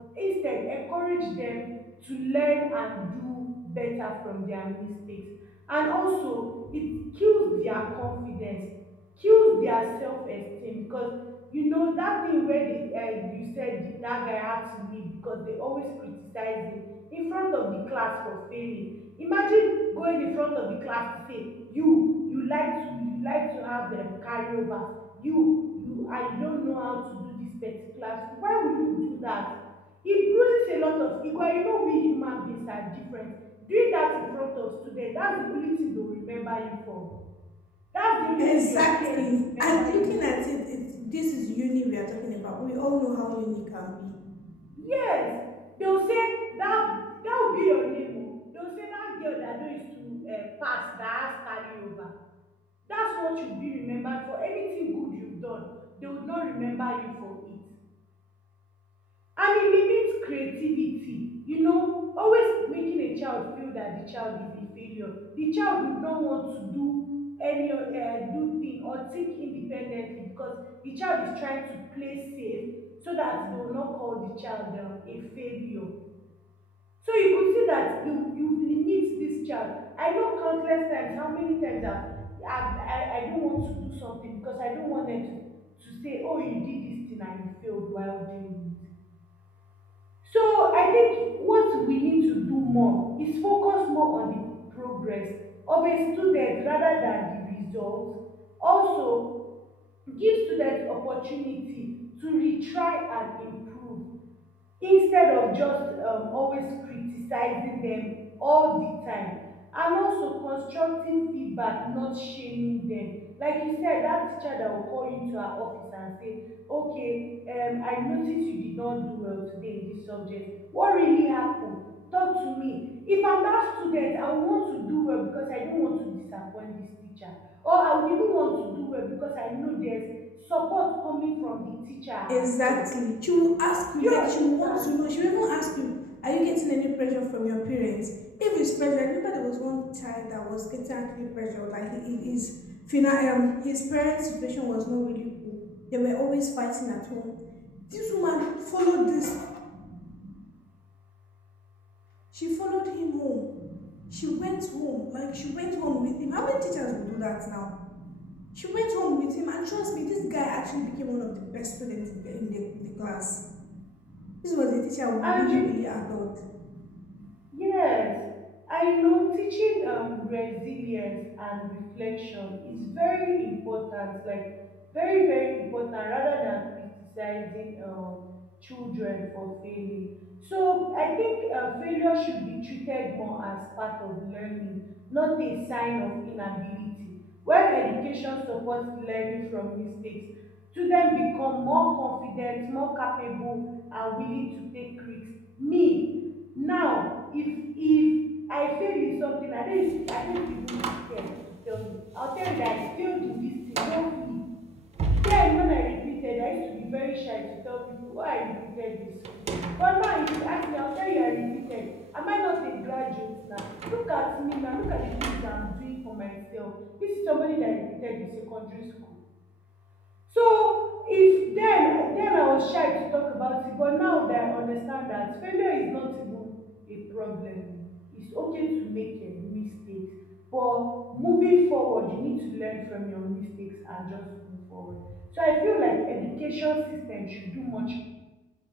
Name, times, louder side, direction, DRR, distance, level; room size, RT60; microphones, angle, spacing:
voice 1, 0.1-1.6 2.0-5.2 5.7-6.9 7.1-8.6 9.2-11.1 11.5-16.8 17.1-18.9 19.2-24.9 25.2-29.5 30.0-33.3 33.6-37.1 37.9-40.4 44.8-45.3 45.8-52.1 52.9-55.6 56.0-57.6 59.4-67.0 67.4-70.6 70.8-72.6 73.0-75.9 77.1-82.0 82.4-85.2 85.8-88.7 90.3-94.4 94.7-95.3 95.7-98.0 98.6-99.3 100.1-101.9 102.2-104.0 104.8-108.1 108.4-109.3 109.7-113.1 113.4-116.3 116.7-117.2 117.5-120.4 120.7-121.8 122.1-122.8 123.1-126.8 127.2-127.3 127.6-130.1 130.5-132.8 134.0-134.9 139.9-140.4 140.7-140.8 141.5-141.6 142.6-142.9 145.6-145.7 147.4-147.5 149.9-150.4 153.6-154.3 155.3-155.5 157.1-157.2 157.6-158.4 159.8-159.9 161.2-161.8 162.2-162.4 163.1-163.8 164.1-164.3 165.2-165.7 166.0-166.1 166.6-168.1 168.7-174.4 174.9-176.9 177.2-178.2 178.6-180.1 180.4-184.8 185.1-187.1 187.4-190.2 190.7-193.6 193.9-195.2 195.6-196.0 196.5-198.1 198.5-201.3 201.6-204.4 205.2-209.4 209.8-211.9 212.1-213.6 213.9-216.7 217.0-219.1 220.3-226.5 226.9-227.8 228.1-230.0 230.5-230.9 231.1-235.0 235.3-237.9, equal, 5° right, -2 dB, 1.0 m, -27 dB
voice 2, 38.4-44.1 132.3-135.9 136.2-138.0 138.4-142.5 142.9-145.5 145.9-147.3 147.9-149.5 152.3-153.4 154.1-157.7 158.6-163.2 164.4-166.3, left 2 dB, 50° left, 1 dB, 1.0 m, -28 dB
sound 1, 199.8-201.9 202.3-202.9 203.2-203.3 203.7-204.1 204.8-206.1 209.2-211.0 211.7-211.8 213.6-215.8, right 2 dB, 35° right, 0.5 m, -32 dB
6.1 x 4.7 x 3.4 m, 1.1 s
cardioid pair, 165°, 20 cm